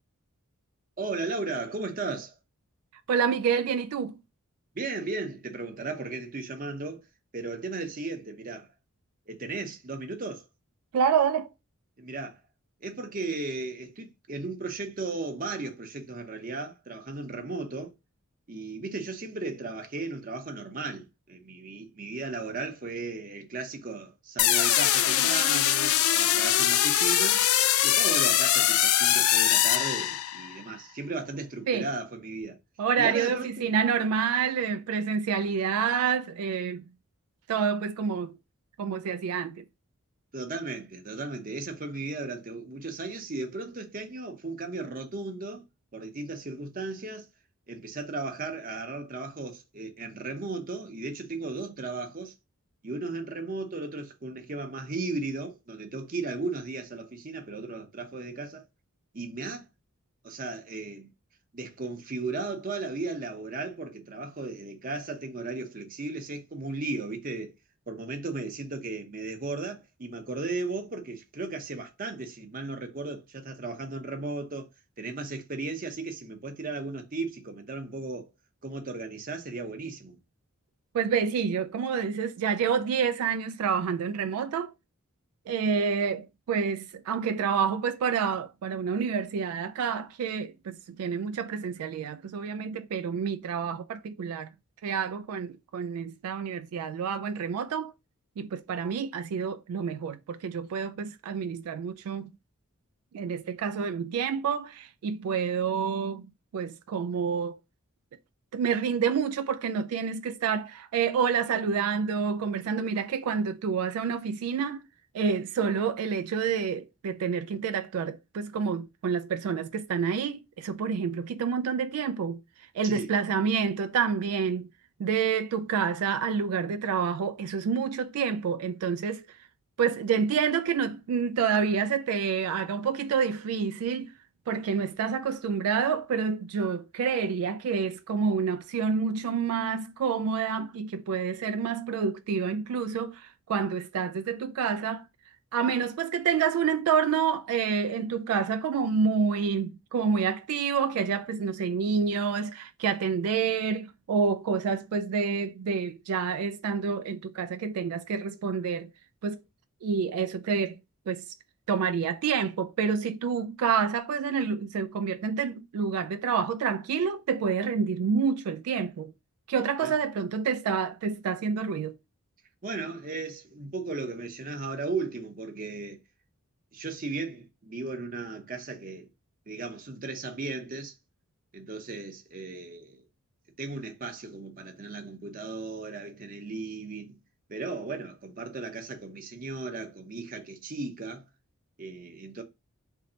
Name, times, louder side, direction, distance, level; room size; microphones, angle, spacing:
voice 1, 1.0-2.3 4.7-7.0 7.3-8.7 9.3-10.5 12.0-12.4 12.8-17.9 18.5-27.4 27.8-32.6 33.0-33.7 40.3-45.6 45.9-47.3 47.7-52.3 52.8-58.6 59.1-59.7 60.2-61.1 61.5-67.5 67.9-74.7 75.0-78.3 78.6-80.2 122.8-123.1 169.8-169.9 172.6-176.0 176.7-179.1 179.5-180.9 181.5-183.1 183.6-187.2 187.5-191.2 191.8-192.4, right 3 dB, 40° right, 0.7 m, -36 dB
voice 2, 3.1-4.2 10.9-11.5 31.7-31.9 32.8-36.8 37.5-38.3 38.8-39.6 80.9-84.7 85.5-94.5 94.8-97.9 98.4-102.3 103.1-106.3 106.5-107.6 108.5-114.8 115.1-122.4 122.7-124.7 125.0-129.3 129.8-134.1 134.5-145.0 145.5-158.9 159.2-159.4 159.8-160.8 161.1-161.2 161.7-169.1 169.5-172.0, right 6 dB, 90° right, 0.3 m, -28 dB
sound 1, 24.4-30.5, left 11 dB, 75° left, 0.4 m, -23 dB
3.2 x 2.7 x 3.8 m
head